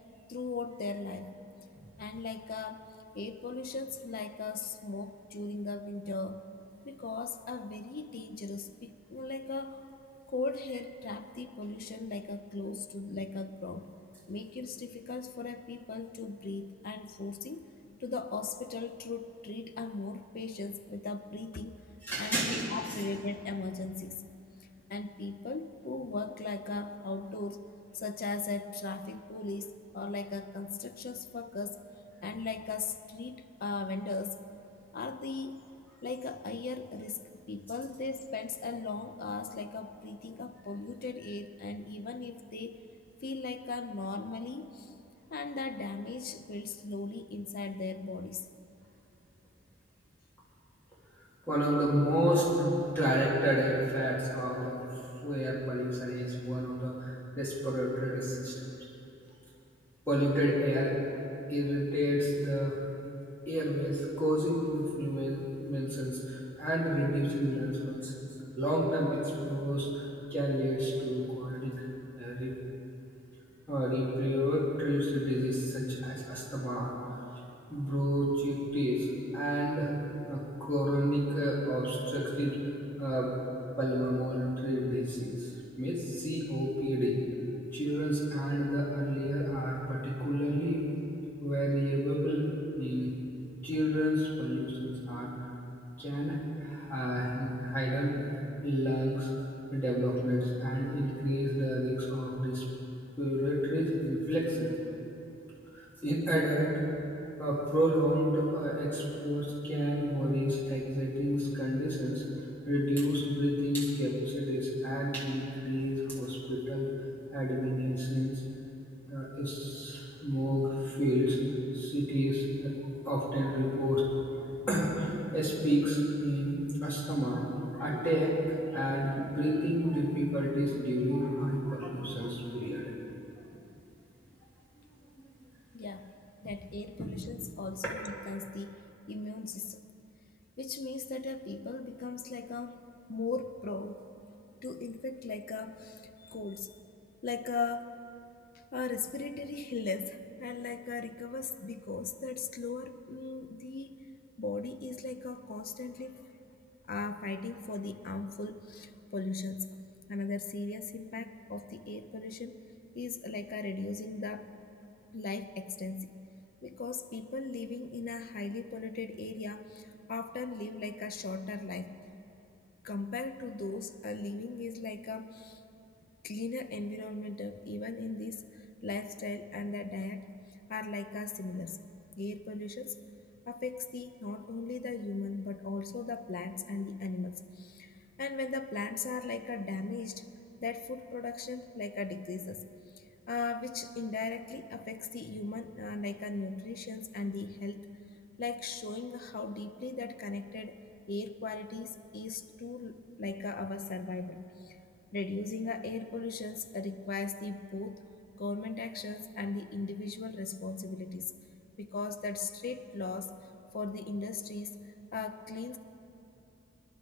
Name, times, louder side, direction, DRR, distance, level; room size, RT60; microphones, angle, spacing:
voice 1, 0.3-1.5 2.0-2.9 3.1-6.4 6.8-9.9 10.3-13.9 14.3-17.7 18.0-21.8 22.2-24.3 24.9-27.7 27.9-31.8 32.2-34.4 34.9-35.6 36.0-42.8 43.2-44.9 45.3-48.5 124.4-124.6 135.7-136.1 136.4-139.8 140.6-142.8 143.1-144.0 144.6-146.8 147.2-147.9 148.7-153.9 154.4-156.4 156.9-159.8 160.1-162.6 162.9-164.5 165.1-166.2 166.6-172.0 172.8-175.6 176.2-180.3 180.7-181.8 182.2-183.0 183.5-187.9 188.2-190.3 190.6-192.6 193.3-197.9 198.4-200.8 201.1-204.8 205.1-208.0 208.4-211.4 211.8-213.3 213.7-214.7 215.1-215.8, left 3 dB, 50° left, 10 dB, 0.6 m, -38 dB
voice 2, 22.0-22.6 51.5-54.8 55.2-58.7 60.1-61.0 61.5-62.8 63.5-68.3 68.6-71.9 72.1-72.5 73.7-77.2 77.7-79.1 79.3-79.9 80.2-82.6 83.0-83.3 83.8-85.5 85.8-87.2 87.7-90.8 91.4-92.5 92.7-93.1 93.6-95.3 96.0-98.2 98.6-99.3 99.7-102.6 103.2-104.7 105.7-106.8 107.4-112.2 112.6-116.9 117.3-118.4 119.1-121.4 121.7-124.0 124.7-132.8 133.4-133.5 137.0-137.1, equal, 10° left, -7 dB, 2.5 m, -30 dB
25.0 x 11.0 x 3.6 m, 2.8 s
head